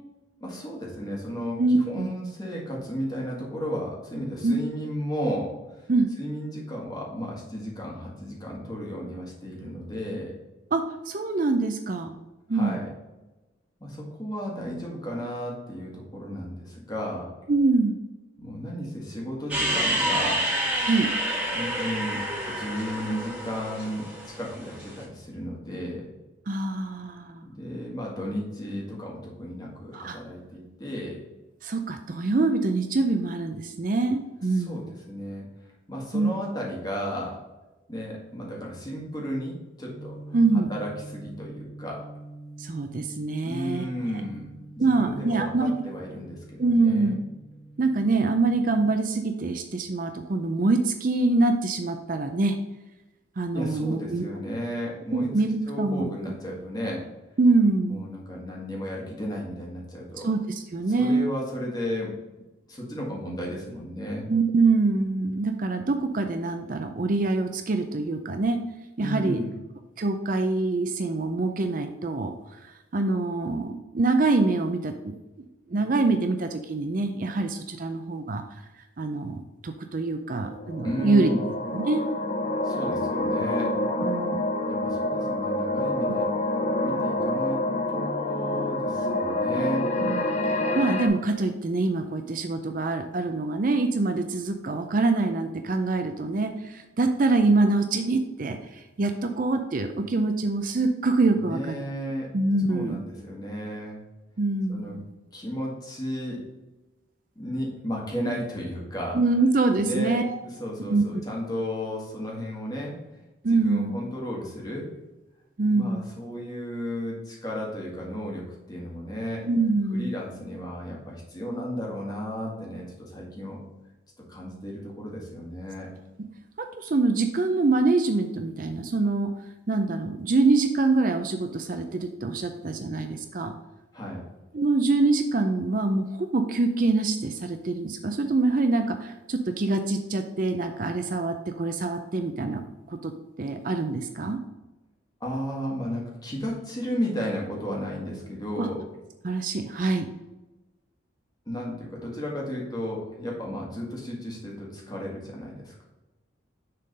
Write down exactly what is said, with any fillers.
ま、そうですね、その基うん。本生活みたいなところは、そういう意味でうん。睡眠も、うん。睡眠時間は、まあ、しちじかん、はちじかん取るようにはしているので、あ、そうなんですか。うん。はい。ま、そこは大丈夫かなっていうところなんですが、うん。もう何せ仕事時間がはい。ほんとにじゅうにじかん近くやってたりするので、ああ。で、まあ、土日とかも特になくあ、働いていて、そうか、土曜日と日曜日もあるんですね。うん。そうですね。ま、そのうん。あたりが、ね、ま、だからシンプルにちょっとうん。働きすぎというか、そうですうーね。ん、自分まあ、ね、でも分かっあんまりてはいるんですけうどね。ん。なんかね、あんまり頑張りすぎてしてしまうと、今度燃え尽きになってしまったらね、あの、いや、そうもう、ですよね。燃え尽き症候群になっちゃうとね、うん、もうなんか何にもやる気出ないみたいになっちゃうと、そうですよね。それはそれで、そっちの方が問題ですもんね。うん、だからどこかでなんだろう、折り合いをつけるというかね、うやはりん。境界線を設けないと、あの、長い目を見た長い目で見た時にね、やはりそちらの方が、あの、得というか、あうの、有利ですん。よね。そうですよね。うん。やっぱそうですよね。長い目で見ていかないとですよね。まあ、でもかといってね、今こうやって仕事があるあるのがね、いつまで続くかわからないなんて考えるとね、だったら今のうちにってやっとこうっていうお気持ちもすっごくよくわかる。ね、うそうなんん。ですよね。うそのん。気持ちに負けないというか、うん、そうですね、ね。そうそうそう、うん。ちゃんとその辺をね、う自分をコンん。トロールする、まあ、うん。そういう力というか能力っていうのもね、うフリーん。ランスにはやっぱ必要なんだろうなってね、ちょっと最近をちょっと感じているところですよね。あとその時間のマネージメントみたいな、その、なんだろう、じゅうにじかんぐらいお仕事されてるっておっしゃってたじゃないですか。はい。そのじゅうにじかんはもうほぼ休憩なしでされてるんですか？それともやはりなんかちょっと気が散っちゃって、なんかあれ触ってこれ触ってみたいなことってあるんですか？ああ、ま、なんか気が散るみたいなことはないんですけあ、ど、素晴らしい。はい。なんていうか、どちらかというと、やっぱ、まあ、ずっと集中してると疲れるじゃないですか。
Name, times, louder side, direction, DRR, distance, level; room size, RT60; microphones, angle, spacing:
voice 1, 0.4-5.9 6.2-10.3 12.5-12.9 13.8-17.3 18.4-20.5 21.5-26.1 27.4-31.2 34.5-35.5 35.9-37.4 37.9-42.1 43.4-47.2 53.5-55.3 55.7-57.1 57.8-60.3 61.0-62.1 62.7-64.3 69.0-69.5 80.8-81.5 82.6-83.7 84.7-86.3 86.8-87.6 87.9-89.9 101.3-102.3 102.7-104.0 104.7-105.0 105.3-106.4 107.4-109.2 109.8-114.9 115.7-119.4 119.9-123.6 124.3-125.9 133.9-134.2 145.2-148.8 151.5-155.8, equal, 20° left, -3 dB, 1.7 m, -34 dB
voice 2, 1.6-2.1 4.4-4.5 5.9-6.1 10.7-12.1 12.5-12.8 17.5-18.0 20.9-21.1 26.5-27.5 29.9-30.2 31.6-34.8 36.1-36.3 40.3-40.7 42.6-43.8 44.8-45.7 46.6-47.2 47.8-52.6 53.4-54.2 55.1-56.1 57.4-58.0 60.2-61.3 64.3-68.6 69.0-69.4 70.0-72.3 72.9-75.1 75.4-78.4 79.0-81.3 81.7-82.0 84.0-84.4 90.0-90.2 90.7-98.6 99.0-101.7 102.3-103.0 104.4-105.1 109.1-110.4 110.9-111.0 113.4-113.9 115.6-116.0 119.4-120.1 126.6-129.3 129.7-133.5 134.5-142.6 142.9-143.1 143.4-144.4 148.6-148.7 149.2-150.1, right 3 dB, 45° right, 7 dB, 0.5 m, -25 dB
sound 1, 19.5-24.9, right 1 dB, 10° right, 1.7 m, -28 dB
sound 2, 39.9-48.9, right 2 dB, 25° right, 1.0 m, -45 dB
Dark Space Atmosphere, 80.3-91.1, left 1 dB, 35° left, 0.7 m, -27 dB
6.6 x 3.8 x 5.3 m, 1.1 s
head